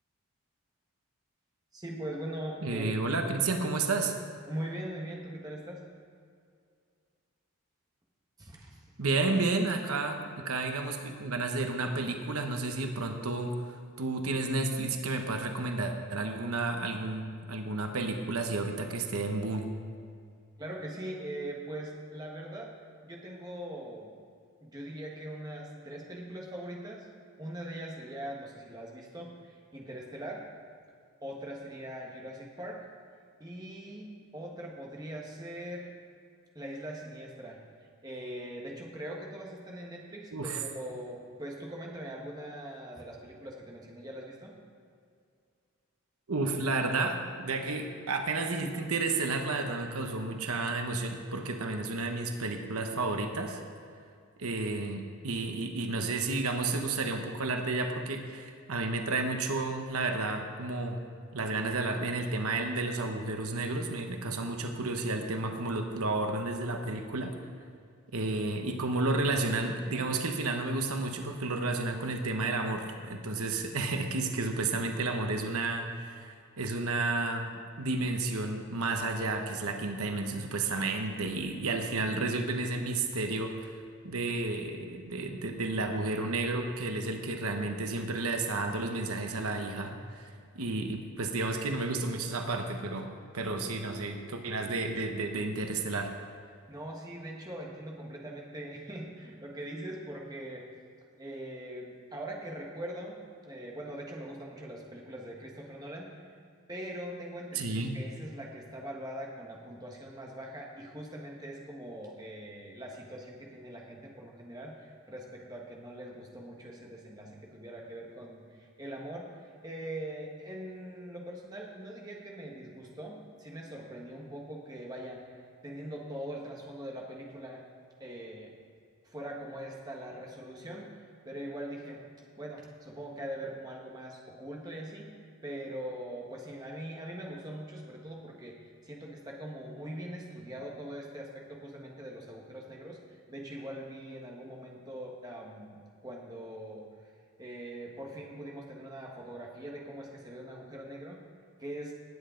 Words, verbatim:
Sí, pues bueno, Eh, eh, hola Cristian, ¿cómo estás? muy bien, muy bien. ¿Tú qué tal estás? Bien, bien, acá, acá digamos que con ganas de ver una película, no sé si de pronto tú tienes Netflix que me puedas recomendar alguna, algún, alguna película así ahorita que esté en boom. Claro que sí. Eh, pues la verdad, yo tengo, yo diría que unas tres películas favoritas. Una de ellas sería, no sé si la has visto, Interestelar. Otra sería Jurassic Park. Y otra podría ser La Isla Siniestra. Eh, de hecho, creo que todas están en Netflix, Uf, pero pues tú coméntame, ¿alguna de las películas que te mencioné ya la has visto? uf, la verdad, ya que apenas dijiste Interestelar, la verdad me causó mucha emoción porque también es una de mis películas favoritas. Eh, y, y- y no sé si, digamos, te gustaría un poco hablar de ella porque a mí me trae mucho, la verdad, como las ganas de hablar en el tema del- de, los agujeros negros. Me, me causa mucha curiosidad el tema, cómo lo, lo abordan desde la película eh, y cómo lo relacionan. Digamos que el final no me gusta mucho porque lo relacionan con el tema del amor. Entonces, que, es que supuestamente el amor es una, es una dimensión más allá, que es la quinta dimensión supuestamente, y, y al final resuelven ese misterio de, de- de- del agujero negro, que él es el que realmente siempre le está dando los mensajes a la hija. Y, y, pues digamos que no me gustó mucho esa parte, pero, pero sí, no sé, ¿qué opinas de, de, de, de Interestelar? No, sí, de hecho entiendo completamente lo que dices porque eh, ahora que recuerdo, eh, bueno, de hecho me gustan mucho las películas de Christopher Nolan, pero tengo entendido Sí. que esa es la que está evaluada con la puntuación más baja y justamente es como eh, la situación que tiene la gente por lo general respecto a que no les gustó mucho ese desenlace que tuviera que ver con el amor. Eh, en lo personal, no diría que me disgustó, sí me sorprendió un poco que vaya teniendo todo el trasfondo de la película, eh, fuera como esta la resolución, pero igual dije, bueno, supongo que ha de ver como algo más oculto y así, pero pues sí, a mí, a mí me gustó mucho, sobre todo porque siento que está como muy bien estudiado todo este aspecto justamente de los agujeros negros. De hecho, igual vi en algún momento am, cuando eh, por fin pudimos tener una fotografía de cómo es que se ve un agujero negro, que es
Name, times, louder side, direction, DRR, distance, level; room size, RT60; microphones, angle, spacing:
voice 1, 1.7-2.9 4.5-5.8 8.4-8.8 20.6-22.7 23.0-24.1 24.6-27.1 27.4-30.5 31.2-32.8 33.4-35.9 36.5-37.6 38.0-44.5 96.7-100.7 101.2-106.3 106.7-127.6 128.0-128.5 129.0-131.0 131.2-132.0 132.4-147.1 147.4-151.2 151.6-151.9, right 1 dB, 15° right, -1 dB, 1.4 m, -42 dB
voice 2, 2.6-4.2 9.0-13.5 14.0-19.7 40.3-40.6 46.3-53.6 54.4-61.0 61.3-67.3 68.1-77.5 77.8-83.7 84.0-93.1 93.3-96.1 107.5-108.0, right 3 dB, 80° right, 5 dB, 1.0 m, -31 dB
18.5 x 7.8 x 3.8 m, 2.3 s
head